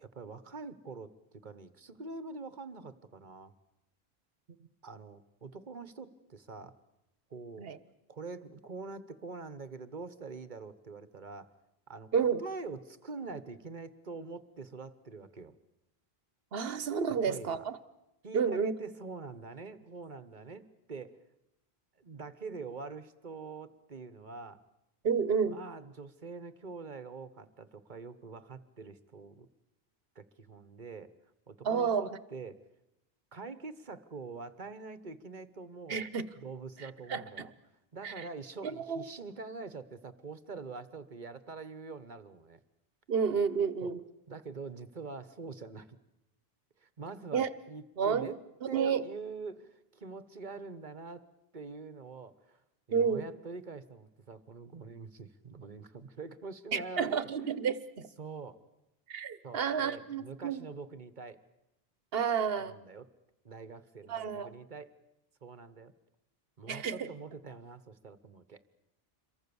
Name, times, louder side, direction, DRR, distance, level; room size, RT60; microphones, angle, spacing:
voice 1, 0.0-3.5 4.8-6.7 7.3-7.7 8.1-11.5 11.9-15.5 17.3-17.7 18.2-21.2 21.9-24.6 25.4-29.5 30.1-31.1 31.5-32.6 33.3-36.1 36.4-37.5 37.9-42.6 43.8-43.9 44.3-46.0 46.8-48.4 48.7-51.2 51.5-52.6 52.9-57.1 58.2-58.6 59.4-61.4 62.6-63.1 63.4-64.9 65.4-65.9 66.6-68.6, right 4 dB, 50° right, 13 dB, 1.3 m, -45 dB
voice 2, 16.5-17.7 18.3-18.7 25.0-25.6 31.6-32.2 35.9-36.3 37.1-37.5 38.0-38.1 38.6-39.0 43.1-44.0 47.3-47.5 48.0-48.3 48.7-49.0 52.9-53.2 56.7-58.1 59.1-60.7 62.1-62.8 64.1-64.5 66.7-67.1, right 6 dB, 65° right, 15 dB, 1.3 m, -30 dB
27.5 x 23.0 x 7.1 m, 0.91 s
omnidirectional pair, 1.1 m